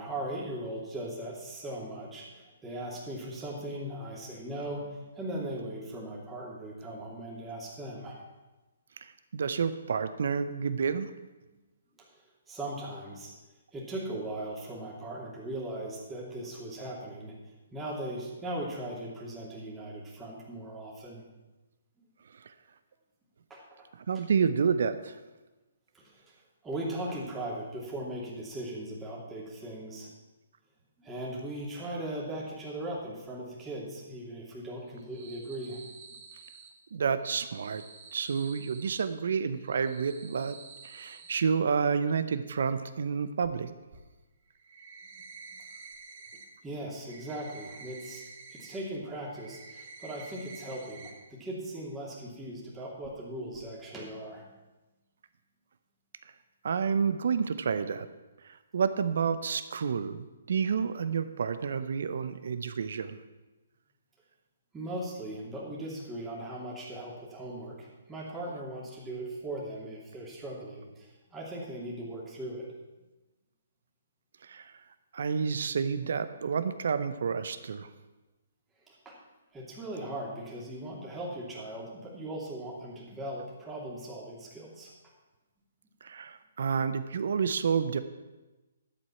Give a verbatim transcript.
Our eight-year-old does that so much. They ask me for something, I say no, and then they wait for my partner to come home and ask them. Does your partner gebir? Sometimes. It took a while for my partner to realize that this was happening. Now they, now we try to present a united front more often. How do you do that? We talk in private before making decisions about big things. And we try to back each other up in front of the kids, even if we don't completely agree. That's smart. So you disagree in private, but show a united front in public. Yes, exactly. It's it's taken practice, but I think it's helping. The kids seem less confused about what the rules actually are. I'm going to try that. What about school? Do you and your partner agree on education? Mostly, but we disagree on how much to help with homework. My partner wants to do it for them if they're struggling. I think they need to work through it. I say that one coming for us too. It's really hard because you want to help your child, but you also want them to develop problem solving skills. And if you always solve the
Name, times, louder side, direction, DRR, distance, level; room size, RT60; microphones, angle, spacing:
voice 1, 0.0-8.2 12.1-12.2 12.5-13.3 13.7-17.3 17.7-21.2 23.5-23.6 25.9-26.3 26.6-30.1 31.0-35.9 45.1-45.2 45.5-45.6 46.6-48.2 48.5-54.5 64.7-72.7 78.9-79.2 79.5-84.9, right 1 dB, 10° right, -4 dB, 2.7 m, -39 dB
voice 2, 9.0-11.1 22.3-22.5 24.0-25.1 36.9-37.8 38.1-40.6 40.8-43.7 56.6-58.1 58.4-63.2 74.4-74.7 75.1-77.9 86.0-88.0, right 6 dB, 65° right, 12 dB, 0.8 m, -29 dB
sound 1, 34.9-36.7 37.3-39.0 39.6-41.3 43.4-43.5 43.9-44.0 44.4-46.4 46.7-48.8 49.1-51.1 51.4-51.5 51.9-52.0 53.0-53.2 53.5-53.6, right 4 dB, 45° right, 2.1 m, -50 dB
11.5 x 7.8 x 5.8 m, 1.1 s
figure-of-eight pair, 135°, 0 cm